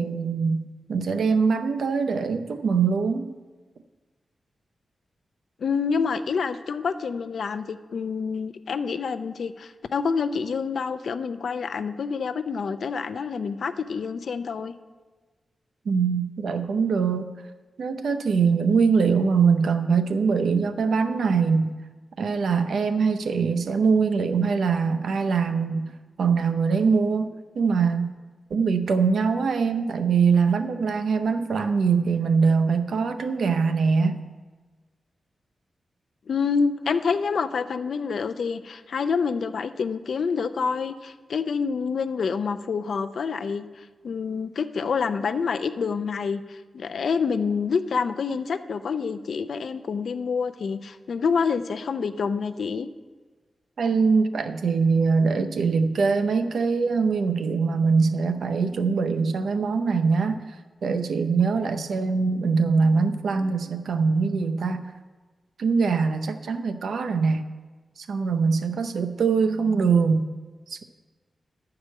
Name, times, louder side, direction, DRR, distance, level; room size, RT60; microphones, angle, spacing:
voice 1, 0.0-3.3 15.9-17.3 17.8-21.8 22.2-25.9 26.2-28.1 28.5-34.2 53.8-60.4 60.8-64.8 65.6-67.5 68.0-70.3 70.7-70.8, right 5 dB, 85° right, 8 dB, 0.6 m, -23 dB
voice 2, 5.6-14.7 36.3-52.9, left 5 dB, 65° left, 11 dB, 0.4 m, -27 dB
10.0 x 4.8 x 7.5 m, 1.3 s
wide cardioid pair, 170°, 0 cm